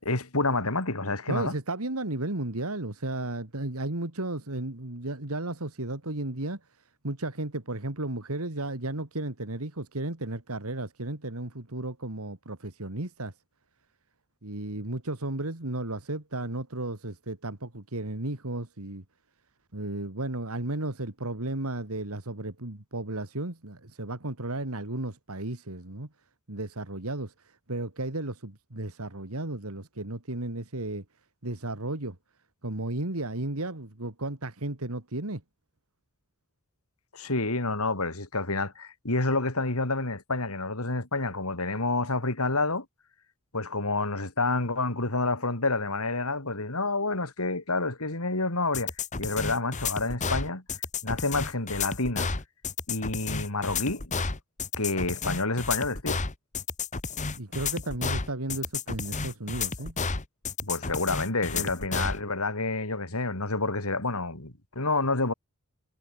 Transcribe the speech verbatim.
Es pura matemática, o sea, es que No, se nada. está viendo a nivel mundial, o sea, ta- hay muchos, en- ya, ya la sociedad hoy en día, mucha gente, por ejemplo, mujeres ya, ya no quieren tener hijos, quieren tener carreras, quieren tener un futuro como profesionistas. Y muchos hombres no lo aceptan, otros este, tampoco quieren hijos y eh, bueno, al menos el problema de la sobrepoblación se va a controlar en algunos países, ¿no? Desarrollados, pero ¿qué hay de los subdesarrollados, de los que no tienen ese desarrollo? Como India, India, pues, cu- ¿cuánta gente no tiene? Sí, no, no, pero sí es que al final, y eso es lo que están diciendo también en España, que nosotros en España, como tenemos África al lado, pues como nos están con- cruzando las fronteras de manera ilegal, pues dicen, no, bueno, es que, claro, es que sin ellos no habría. Y es verdad, macho, ahora en España nace más gente latina y marroquí que españoles españoles, tío. Y creo que también se está viendo eso en Estados Unidos, ¿eh? Pues seguramente, si es que al final, es verdad que yo qué sé, no sé por qué será, bueno, no, no sé por qué.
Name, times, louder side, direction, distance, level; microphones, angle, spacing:
voice 1, 0.0-1.5 37.1-42.9 43.5-48.9 49.2-50.6 51.0-52.3 52.9-54.0 54.8-56.2 60.6-65.3, left 3 dB, 70° left, 4.2 m, -28 dB
voice 2, 1.3-13.3 14.4-19.0 19.7-26.1 26.5-31.0 31.4-32.2 32.6-35.4 57.2-60.0 61.5-61.7, right 2 dB, 70° right, 2.6 m, -34 dB
sound 1, 48.7-62.2, left 5 dB, 35° left, 1.3 m, -32 dB
head